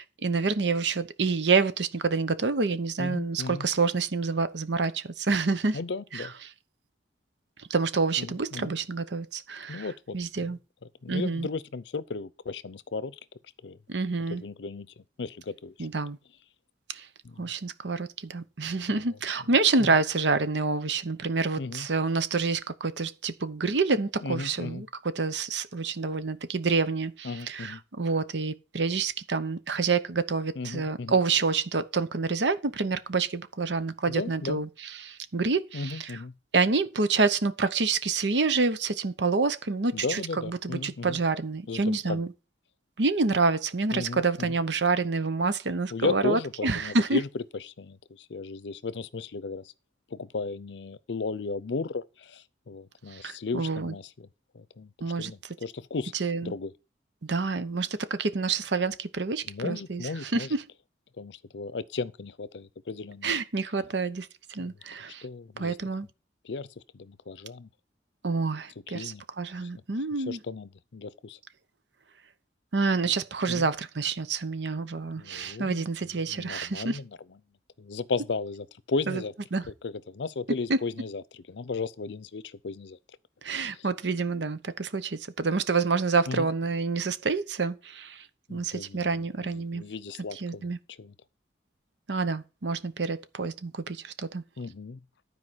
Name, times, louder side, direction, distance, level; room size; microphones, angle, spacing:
voice 1, 0.0-5.8 6.1-6.3 7.6-9.9 10.1-10.6 11.1-11.5 13.9-14.4 15.8-16.2 16.9-17.1 17.4-24.9 25.1-34.7 35.0-36.2 36.5-42.3 43.0-47.2 53.1-53.9 55.0-55.3 56.2-56.5 57.2-60.6 63.2-65.2 65.6-66.1 68.2-70.4 72.7-77.0 79.1-79.2 79.5-79.7 80.7-80.8 83.4-89.8 90.4-90.8 92.1-94.4, right 4 dB, 85° right, 0.9 m, -28 dB
voice 2, 3.0-3.7 5.7-6.3 8.2-8.7 9.7-10.2 11.0-13.2 13.6-13.8 14.4-15.9 17.2-17.5 18.9-19.0 19.8-19.9 21.6-21.9 24.2-24.8 27.2-27.8 30.6-31.2 34.1-34.6 35.7-36.3 39.9-41.2 41.7-42.2 43.9-44.5 45.9-49.7 50.1-54.3 54.5-56.1 56.4-56.7 59.4-60.5 61.2-63.3 64.6-64.8 65.2-65.8 66.4-67.7 68.9-69.2 69.6-69.7 70.3-71.4 73.5-73.7 75.2-75.8 76.3-77.1 77.8-79.3 79.8-83.0 83.6-83.9 86.3-86.5 88.5-90.7 91.0-91.1 94.6-95.0, left 4 dB, 85° left, 0.6 m, -35 dB
12.0 x 4.8 x 6.2 m
head